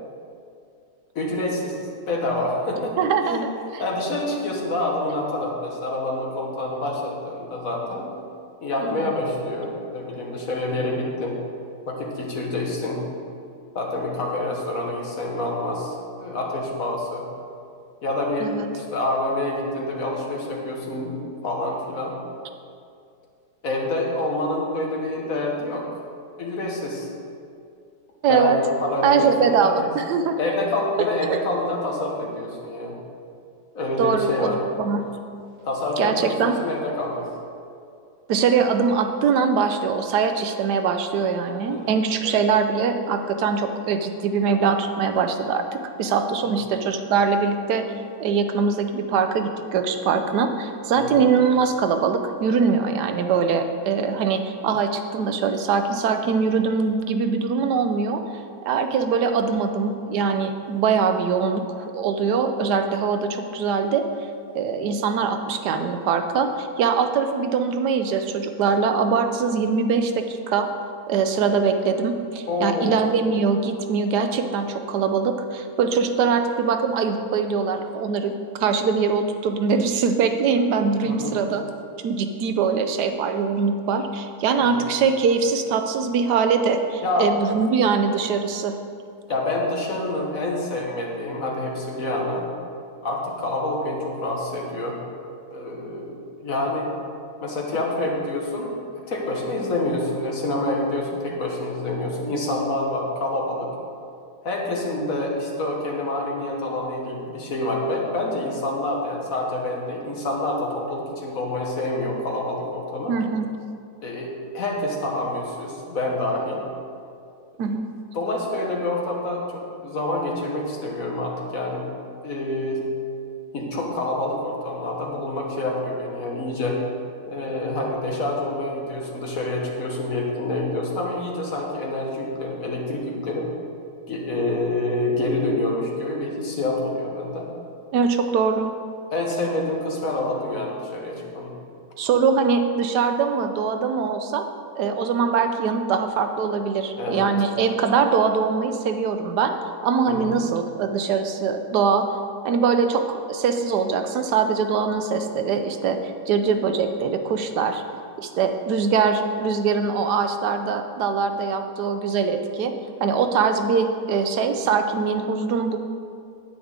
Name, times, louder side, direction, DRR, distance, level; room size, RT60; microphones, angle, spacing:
voice 1, 1.2-1.8 2.1-3.0 3.2-3.5 3.8-8.0 8.6-11.4 11.9-13.0 13.8-17.3 18.0-21.1 21.4-22.2 23.6-26.0 26.4-27.1 28.3-29.9 30.4-33.0 33.7-34.6 35.6-37.3 41.6-41.9 42.2-42.4 46.4-46.7 50.9-51.2 72.5-72.9 81.0-81.4 84.6-84.8 87.0-87.3 89.3-92.5 93.0-95.0 95.5-96.9 97.4-98.7 99.1-103.7 104.4-113.1 114.0-114.3 114.5-116.6 117.6-117.7 118.1-121.9 122.2-122.8 123.5-126.8 127.3-133.5 134.1-137.5 139.1-141.5 147.0-147.3 150.1-150.3, left 2 dB, 60° left, -1 dB, 1.6 m, -27 dB
voice 2, 3.0-3.8 5.1-5.2 8.8-9.1 18.4-18.7 28.2-28.6 29.0-30.4 31.3-31.4 34.0-35.0 36.0-36.5 38.3-45.6 46.0-47.8 48.2-58.2 58.6-64.0 64.5-70.7 71.1-78.3 78.6-81.7 82.0-88.8 113.1-113.5 117.6-117.9 137.9-138.7 142.0-144.4 144.8-149.5 149.8-152.0 152.4-156.0 156.3-157.8 158.2-162.7 163.0-165.8, right 5 dB, 90° right, 7 dB, 1.3 m, -22 dB
9.2 x 8.7 x 3.7 m, 2.4 s
omnidirectional pair, 1.7 m